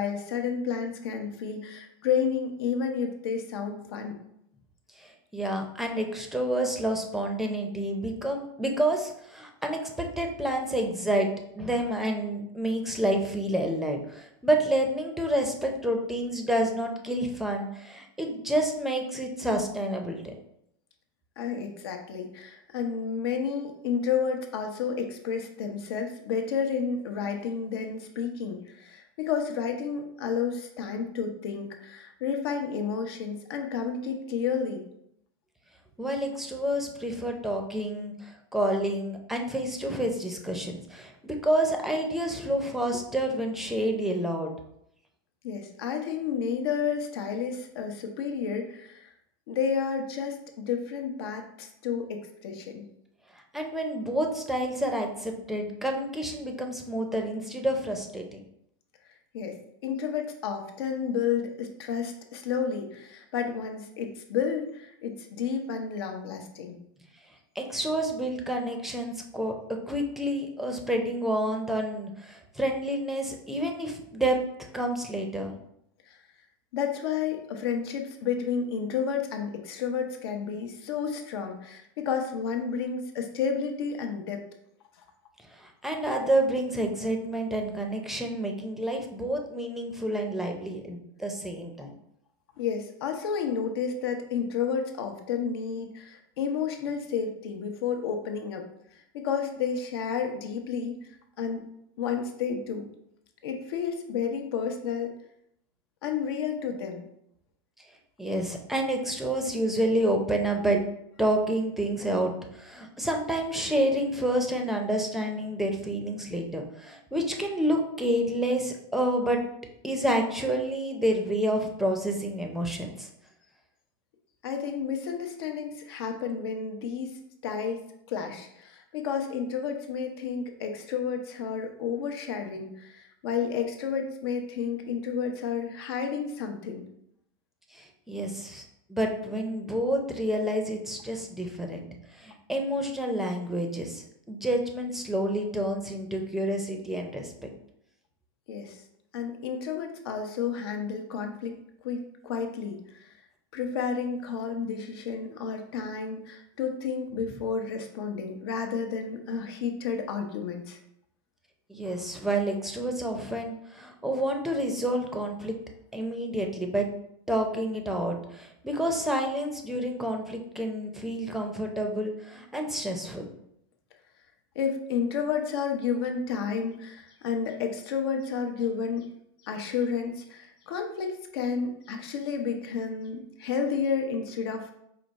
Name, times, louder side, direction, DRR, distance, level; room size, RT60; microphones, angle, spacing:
voice 1, 0.0-4.2 21.4-34.8 45.4-49.1 49.5-52.9 59.3-66.8 76.1-76.2 76.7-84.4 92.6-98.6 99.1-101.0 101.4-101.6 102.0-102.9 103.4-105.1 106.0-107.1 124.4-127.1 127.4-136.8 148.5-148.8 149.1-153.0 153.5-160.8 174.5-179.1 179.4-184.7, left 6 dB, 80° left, 4 dB, 0.8 m, -31 dB
voice 2, 5.0-11.3 11.6-20.3 36.0-44.5 53.3-58.4 67.6-69.5 69.9-74.4 74.7-75.5 85.5-91.9 100.5-100.6 108.2-110.8 111.2-119.4 119.8-123.1 137.7-138.6 138.9-141.9 142.1-147.3 161.7-165.5 165.9-166.9 167.3-173.2, right 1 dB, ahead, 2 dB, 0.5 m, -29 dB
4.9 x 2.3 x 4.0 m, 0.75 s
supercardioid pair, 150°, 13 cm